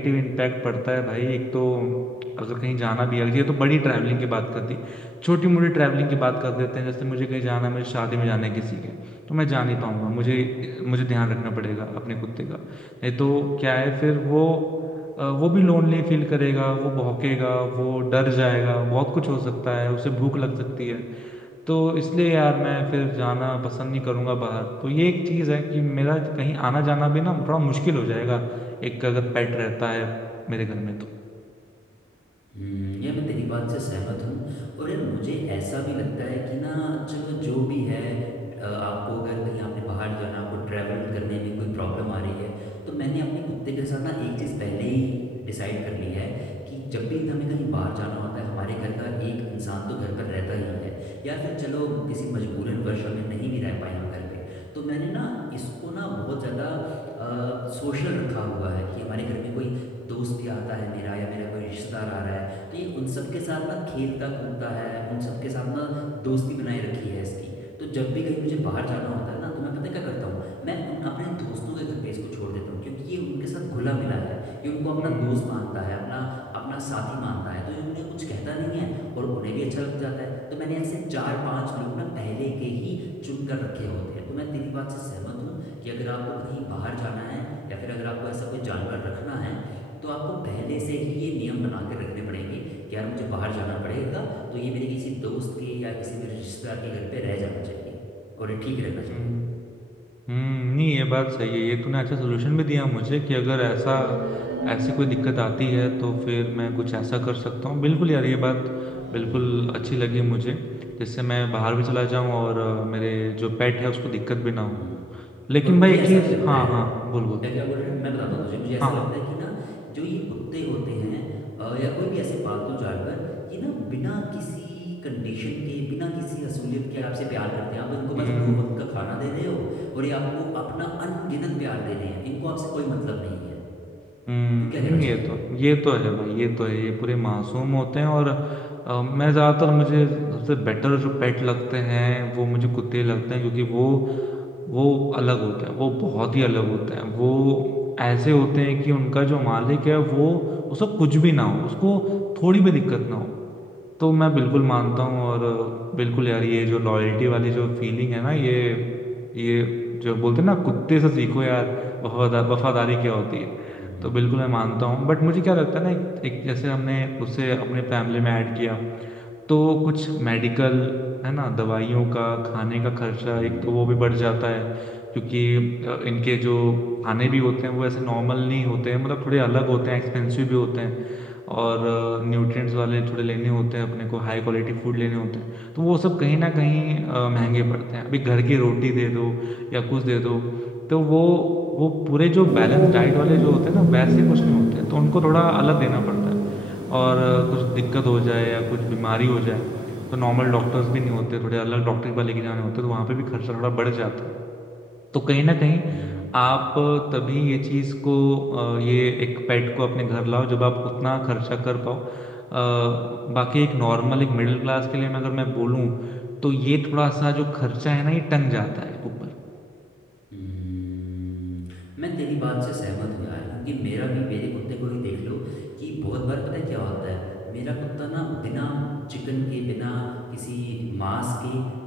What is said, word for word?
Negative impact पड़ता है भाई। एक तो अगर कहीं जाना भी है, ये तो बड़ी ट्रैवलिंग की बात करती, छोटी मोटी ट्रैवलिंग की बात कर देते हैं। जैसे मुझे कहीं जाना है, मुझे शादी में जाना है किसी के, तो मैं जा नहीं पाऊँगा, मुझे मुझे ध्यान रखना पड़ेगा अपने कुत्ते का। नहीं तो क्या है फिर वो वो भी लोनली फील करेगा, वो भौंकेगा, वो डर जाएगा, बहुत कुछ हो सकता है, उसे भूख लग सकती है। तो इसलिए यार मैं फिर जाना पसंद नहीं करूँगा बाहर। तो ये एक चीज़ है कि मेरा कहीं आना जाना भी ना थोड़ा मुश्किल हो जाएगा एक अगर पेट रहता है मेरे घर में तो। हुँ, ये मैं तेरी बात से सहमत हूँ। और यार मुझे ऐसा भी लगता है कि ना चलो जो भी है, अ, आपको अगर कहीं आपने बाहर जाना है, आपको ट्रैवल करने में कोई प्रॉब्लम आ रही है, तो मैंने अपने कुत्ते के साथ ना एक चीज़ पहले ही डिसाइड कर ली है कि जब भी हमें कहीं बाहर जाना होता है, हमारे घर का एक इंसान तो घर पर रहता ही है। या फिर चलो किसी मजबूरनवश हमें नहीं भी रह पाए हम घर पे, तो मैंने ना इसको ना बहुत ज़्यादा अ, सोशल रखा हुआ है कि हमारे घर में कोई दोस्त भी आता है मेरा, या मेरा कोई रिश्तेदार आ रहा है, तो ये उन सब के साथ ना खेलता कूदता है, उन सब के साथ ना दोस्ती बनाए रखी है इसकी। तो जब भी कहीं मुझे बाहर जाना होता है ना, तो मैं पता है क्या करता हूँ, मैं उन अपने दोस्तों के घर पे इसको छोड़ देता हूँ, क्योंकि ये उनके साथ घुला मिला है, ये उनको अपना दोस्त हम्म। मानता है, अपना अपना साथी मानता है, तो ये उन्हें कुछ कहता नहीं है और उन्हें भी अच्छा लग जाता है। तो मैंने ऐसे चार पांच लोग ना पहले के ही चुन कर रखे होते हैं। तो मैं तेरी बात से सहमत हूँ कि अगर आपको कहीं बाहर जाना है, या फिर अगर आपको ऐसा कोई जानवर रखना है, तो आपको पहले से ही ये नियम बना के रखने पड़ेंगे कि यार मुझे बाहर जाना पड़ेगा, तो ये मेरे किसी दोस्त के या किसी मेरे रिश्तेदार के घर पे रह जाना चाहिए और ये ठीक रहना चाहिए। हम्म हम्म, नहीं ये बात सही है। ये तूने अच्छा सोल्यूशन भी दिया मुझे कि अगर ऐसा ऐसी कोई दिक्कत आती है तो फिर मैं कुछ ऐसा कर सकता हूँ। बिल्कुल यार, ये बात बिल्कुल अच्छी लगी मुझे, जिससे मैं बाहर भी चला जाऊँ और अ, मेरे जो पेट है उसको दिक्कत भी ना हो। हम्म। और लेकिन भाई मुझे एक ऐसा भी चीज़, लगता हाँ है, हाँ, बोल बोल। क्या क्या बोल रहे हैं, मैं बताता हूँ तुझे, मुझे हाँ ऐसा लगता है हाँ। कि ना जो ये कुत्ते होते हैं, अ, या कोई भी ऐसे पालतू जानवर, ये ना बिना किसी कंडीशन के, बिना किसी असूलियत के आपसे प्यार करते हैं। आप इनको बस दो हम्म वक्त का खाना दे रहे हो और ये आपको अपना अनगिनत प्यार दे रहे हैं, इनको आपसे कोई मतलब नहीं है। तू क्या कहना हम्म, ये चाहेगा? तो ये तो है भाई, ये तो है, ये पूरे मासूम होते हैं। और अ, मैं ज़्यादातर मुझे सबसे बेटर जो पेट लगते हैं वो मुझे कुत्ते लगते हैं, क्योंकि वो वो अलग होते हैं, वो बहुत ही अलग होते हैं। वो ऐसे होते हैं कि उनका जो मालिक है वो उसको कुछ भी ना हो, उसको थोड़ी भी दिक्कत ना हो। तो मैं बिल्कुल मानता हूँ। और बिल्कुल यार, ये जो लॉयल्टी वाली जो फीलिंग है ना, ये ये जो बोलते हैं ना, कुत्ते से सीखो यार वफादार वफादारी क्या होती है। तो हम्म। बिल्कुल मैं मानता हूँ। बट मुझे क्या लगता है ना, एक, एक जैसे हमने उसे अपने फैमिली में ऐड किया, तो कुछ मेडिकल है ना, दवाइयों का, खाने का खर्चा एक तो वो भी बढ़ जाता है, क्योंकि अ, इनके जो खाने भी होते हैं वो ऐसे नॉर्मल नहीं होते हैं, मतलब थोड़े अलग होते हैं, एक्सपेंसिव भी होते हैं। और न्यूट्रिएंट्स वाले थोड़े लेने होते हैं, अपने को हाई क्वालिटी फूड लेने होते हैं, तो वो सब कहीं ना कहीं अ, महंगे पड़ते हैं। अभी घर की रोटी दे दो या कुछ दे दो, तो वो वो पूरे जो बैलेंस डाइट वाले जो होते हैं ना, वैसे कुछ नहीं होते हैं, तो उनको थोड़ा अलग देना पड़ता है। और अ, कुछ दिक्कत हो जाए या कुछ बीमारी हो जाए, तो नॉर्मल डॉक्टर्स भी नहीं होते, थोड़े अलग डॉक्टर के पास लेके जाने होते हैं, तो वहाँ पे भी खर्चा थोड़ा बढ़ जाता है। तो कहीं ना कहीं हम्म। आप तभी ये चीज़ को अ, ये एक पेट को अपने घर लाओ जब आप उतना खर्चा कर पाओ। अ, बाकी एक नॉर्मल एक मिडिल क्लास के लिए मैं अगर मैं बोलूँ, तो ये थोड़ा सा जो खर्चा है ना, ये टंग जाता है ऊपर। हम्म, मैं तेरी बात से सहमत हूँ यार, क्योंकि मेरा भी, मेरे कुत्ते को ही देख लो कि बहुत बार पता है क्या होता है, मेरा कुत्ता ना बिना चिकन के, बिना किसी मांस के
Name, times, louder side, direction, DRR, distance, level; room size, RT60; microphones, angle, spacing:
voice 1, 0.0-2.0 2.4-8.9 9.3-14.6 15.2-21.3 21.7-28.4 28.8-30.1 30.5-31.1 75.1-75.5 99.1-99.6 100.3-110.6 111.0-114.8 115.5-117.4 118.3-118.4 118.8-119.0 128.2-128.8 134.3-144.2 144.7-150.4 150.7-152.0 152.4-153.3 154.0-158.9 159.3-161.7 162.0-171.0 171.2-190.5 190.9-199.6 200.1-204.3 205.1-215.9 216.4-219.3, equal, 5° left, 4 dB, 1.0 m, -22 dB
voice 2, 32.5-38.2 38.5-67.5 67.8-94.2 94.5-98.0 98.4-99.3 109.2-109.6 114.6-115.0 115.6-116.7 117.4-121.2 121.6-123.2 123.5-133.6 134.6-135.4 163.7-164.4 173.2-173.9 205.9-206.2 220.3-227.2 227.5-231.6, equal, 55° left, -3 dB, 3.9 m, -29 dB
sound 1, 103.7-111.3, equal, 60° right, 1.3 m, -32 dB
sound 2, 192.5-201.2, equal, 25° right, 1.8 m, -23 dB
15.5 x 11.0 x 8.2 m, 2.7 s
head